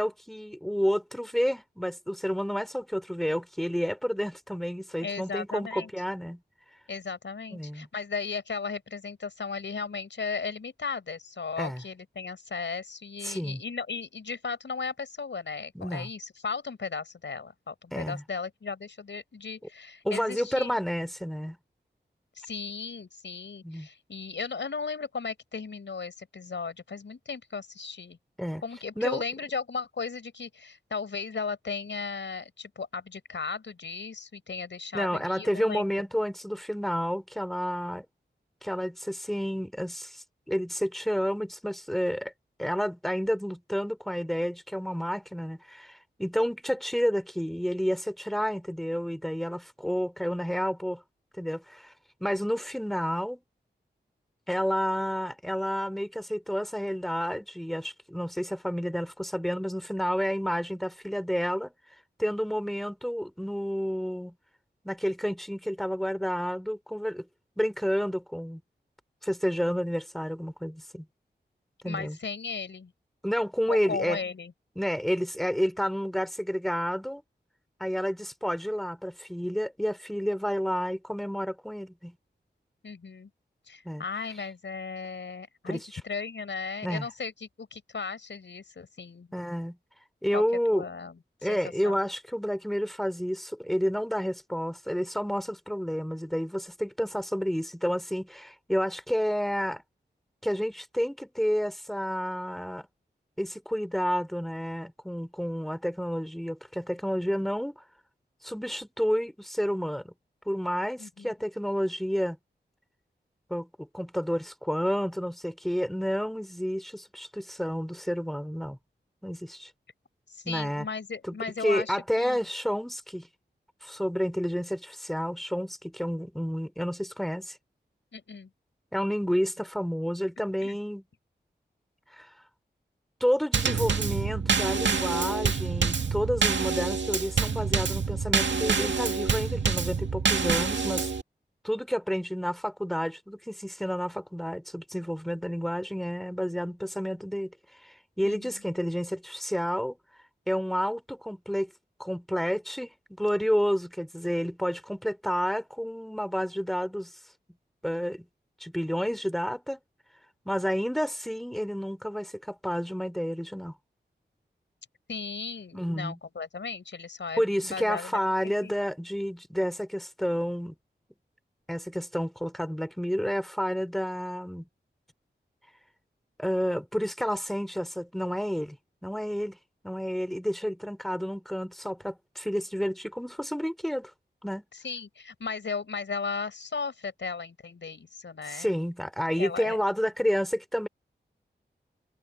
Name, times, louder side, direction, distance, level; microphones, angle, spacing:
voice 1, 0.0-6.4 7.5-7.9 11.6-11.8 13.2-13.6 15.7-16.1 17.9-18.2 20.0-21.6 23.6-23.9 28.4-28.6 29.0-29.2 34.9-38.1 38.6-42.3 42.6-51.0 51.4-51.9 52.2-53.4 54.5-61.7 62.2-64.3 64.8-67.3 67.6-68.6 69.2-71.1 71.8-72.2 73.2-74.2 74.8-77.2 77.8-82.1 83.9-84.0 85.7-86.0 86.8-87.1 89.3-89.8 90.2-90.9 91.4-99.8 100.4-102.9 103.4-107.8 108.4-110.1 110.5-112.4 113.5-118.8 119.2-119.7 120.4-120.9 121.3-121.4 121.6-123.3 123.8-127.6 128.9-131.0 132.1-132.3 133.2-141.1 141.6-150.0 150.5-151.7 152.0-152.9 153.2-157.1 157.8-158.3 158.6-159.8 160.5-163.7 165.7-166.2 167.4-170.7 171.7-174.7 176.4-178.8 179.0-179.6 179.8-184.1 184.4-184.6 188.5-190.9, equal, ahead, 3.7 m, -30 dB
voice 2, 5.0-5.9 6.9-20.7 22.3-28.2 28.6-35.8 71.8-72.9 73.7-74.5 82.8-83.3 83.7-89.3 90.3-90.4 90.7-91.2 91.5-91.6 91.8-92.0 111.0-111.3 120.3-122.4 128.1-128.5 129.3-129.4 130.6-130.8 148.2-148.6 165.1-167.4 167.7-168.7 184.7-188.7 189.4-189.8, left 5 dB, 80° left, 6.9 m, -36 dB
Drum kit / Snare drum / Bass drum, 133.5-141.2, right 5 dB, 80° right, 2.1 m, -27 dB
wide cardioid pair, 75°, 18 cm